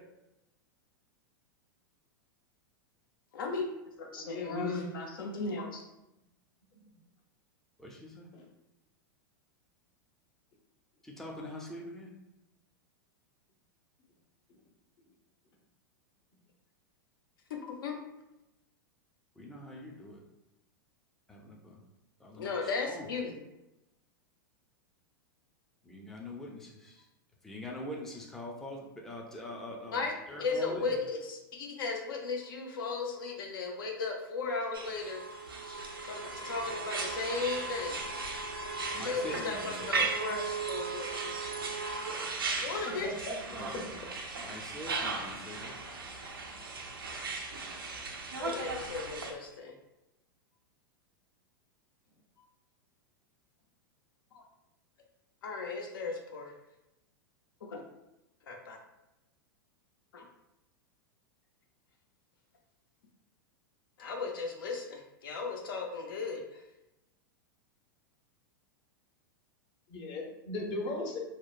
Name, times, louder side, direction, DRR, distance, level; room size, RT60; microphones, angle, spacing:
voice 1, 3.3-3.7 4.0-5.8 17.5-17.9 22.4-23.4 29.9-30.1 30.4-35.2 36.0-38.0 39.0-41.3 42.6-43.1 48.4-49.7 54.3-54.4 55.4-56.5 57.7-57.8 58.5-58.8 60.1-60.2 64.0-66.4, left 4 dB, 75° left, 2 dB, 0.5 m, -36 dB
voice 2, 4.2-4.9 42.8-42.9 43.3-43.4 43.7-43.9 69.9-71.2, left 2 dB, 45° left, 0 dB, 0.7 m, -36 dB
voice 3, 7.8-8.3 11.0-12.1 19.4-20.2 21.3-21.8 22.2-23.1 25.9-27.0 27.4-30.0 30.3-31.0 38.9-40.1 43.5-44.0 44.4-45.7, left 1 dB, 5° left, -2 dB, 0.4 m, -43 dB
sound 1, 34.7-49.3, right 3 dB, 90° right, 0.4 m, -37 dB
2.8 x 2.0 x 2.3 m, 0.92 s
hypercardioid pair, 100°, 12 cm